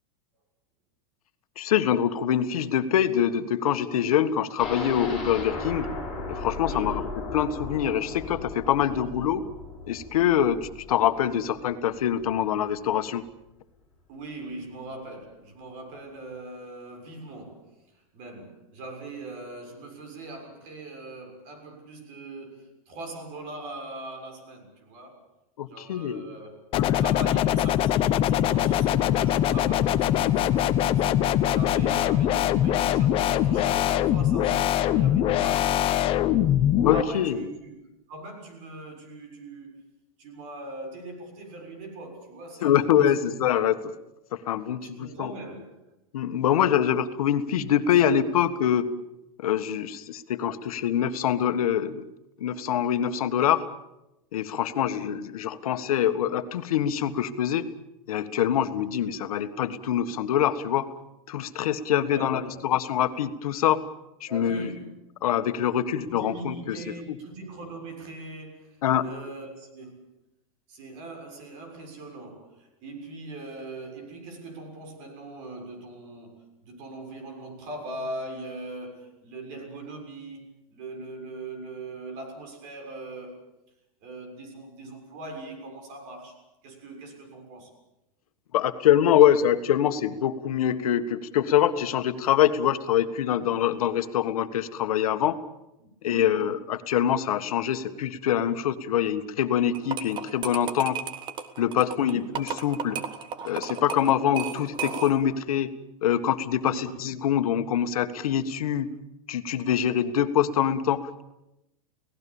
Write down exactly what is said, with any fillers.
Tu sais, je viens de retrouver une fiche de paye de, de- de quand j'étais jeune, quand je travaillais au, au Burger King. Et franchement, ça m'a rappelé plein de souvenirs. Et je sais que toi, tu as fait pas mal de boulot. Est-ce que euh, tu tu t'en rappelles de certains que tu as fait, notamment dans la restauration? Oui, oui, je m'en rappelle. Je m'en rappelle euh, vivement, même. J'avais, euh, je me faisais à peu près euh, un peu plus de trois cents dollars à la semaine, tu vois. Ok. Genre, euh, je travaillais le samedi, le dimanche, et c'était pas journalier. Je travaillais avec un ouvrier, je, je touchais parfois cinq cents euros. Il y avait des jours. Ah Ok. ouais, tu, tu, quand même, tu me, tu, tu, tu m'as téléporté vers une époque, tu vois. C'est Ouais, ouais, c'est intéressant. ça, ouais, ça. Ça fait un bon Un petit petit bout peu de trop temps. même. Hmm, Bah moi, j'a- j'avais retrouvé une fiche de paye à l'époque. Euh, euh, je- c'était quand je touchais neuf cents dollars, neuf cents, oui, neuf cents dollars. Et franchement, je, je- je repensais à toutes les missions que je faisais. Et actuellement, je me dis, mais ça valait pas du tout neuf cents dollars, tu vois. Tout le stress qu'il y avait dans la Ouais. restauration rapide, tout ça, je T'as me, vu? ouais, avec le recul, je me Tout est rends compte que c'est limité, fou. tout est chronométré, Hein, heu, c'est c'est im c'est impressionnant. Et puis, heu et puis qu'est-ce que tu en penses maintenant, heu, de ton de ton environnement de travail, heu, le l'ergonomie, le le le le l'atmosphère, heu heu, des em des employés, comment ça marche? Qu'est-ce que qu'est-ce que tu en penses? Bah, actuellement, ouais, ça, actuellement, c'est beaucoup mieux que, que, parce qu'il faut savoir que j'ai changé de travail, tu vois, je travaille plus dans, dans, le dans le restaurant dans lequel je travaillais avant. Et Oui, euh, actuellement, ça a changé, c'est plus du tout la même chose, tu vois, il y a une très bonne équipe, il y a une très bonne entente. Le patron, il est plus souple. Euh, c'est pas comme avant où tout était chronométré. Euh, quand tu dépassais dix secondes, on commençait à te crier dessus. Tu, tu devais gérer deux postes en même temps.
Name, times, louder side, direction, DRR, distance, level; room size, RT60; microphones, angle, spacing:
voice 1, 1.6-5.9 6.3-7.0 7.3-9.4 9.9-13.2 25.6-26.3 26.7-27.0 36.8-37.4 42.6-43.8 44.3-45.3 46.1-48.9 49.4-52.0 52.4-53.6 54.3-57.7 58.1-60.9 61.3-63.8 64.2-64.7 65.2-66.8 67.1-67.2 68.8-69.0 88.5-95.4 96.0-101.0 101.6-103.0 103.4-105.7 106.0-108.9 109.3-111.2, left 10 dB, 85° left, 9 dB, 1.6 m, -24 dB
sound 1, 4.6-12.5 12.8-12.9 13.3-13.4, left 3 dB, ahead, 7.7 m, -37 dB
voice 2, 6.6-7.0 8.7-9.3 14.1-25.2 25.7-26.6 27.0-31.2 31.5-36.2 36.9-37.8 38.1-39.8 40.2-43.3 44.8-45.7 54.6-55.0 61.9-62.6 64.3-65.0 66.1-70.1 70.7-80.4 80.7-83.4 84.0-86.3 86.6-87.7 95.8-96.5 101.9-102.2 106.6-106.9, right 2 dB, 45° right, 5 dB, 6.7 m, -41 dB
sound 2, 26.7-37.0, left 11 dB, 30° left, 1.0 m, -22 dB
sound 3, 99.7-105.3, right 7 dB, 25° right, 1.5 m, -34 dB
29.5 x 18.0 x 7.1 m, 0.91 s
supercardioid pair, 150°, 18 cm